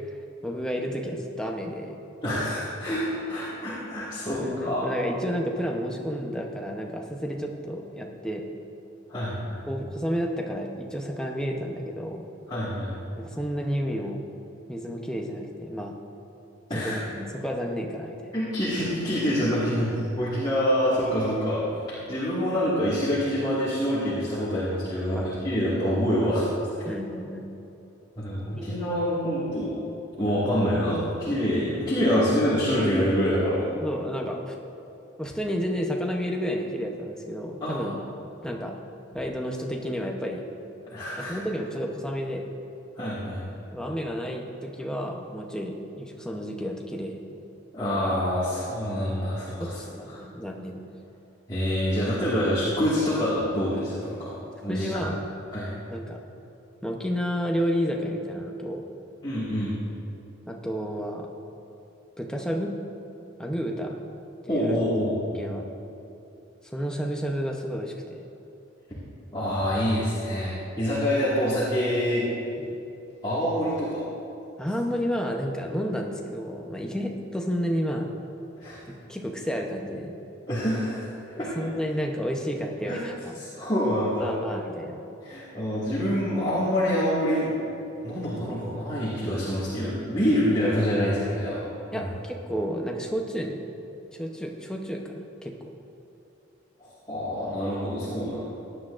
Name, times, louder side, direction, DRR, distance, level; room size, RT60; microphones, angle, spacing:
voice 1, 0.4-2.0 4.4-8.5 9.7-12.2 13.2-14.2 14.7-15.9 16.7-18.3 25.1-25.3 26.8-27.5 28.5-28.7 33.8-34.6 35.2-37.9 38.4-38.8 39.1-40.4 41.3-42.5 43.7-47.2 49.6-50.8 54.6-55.2 55.9-56.2 56.8-58.8 60.5-61.3 62.2-62.7 63.4-64.8 65.3-65.6 66.6-68.3 72.6-72.8 74.6-78.1 79.1-80.1 81.6-83.4 84.2-85.0 91.9-93.6 94.1-95.7, equal, 5° left, 1 dB, 0.7 m, -31 dB
voice 2, 2.2-4.9 9.1-9.6 12.5-12.9 16.7-17.0 18.3-21.6 21.9-26.5 28.2-29.8 30.2-33.7 37.6-37.9 40.9-41.3 43.0-43.4 47.7-49.7 50.1-50.2 51.5-54.4 54.6-54.9 55.5-55.7 59.2-59.8 64.5-65.4 69.3-72.3 73.2-74.1 78.6-78.8 80.5-81.6 82.9-83.0 83.4-84.3 85.2-87.5 88.0-91.6 91.9-92.1 96.8-98.5, equal, 25° left, -10 dB, 1.9 m, -26 dB
16.5 x 9.8 x 2.5 m, 2.8 s
head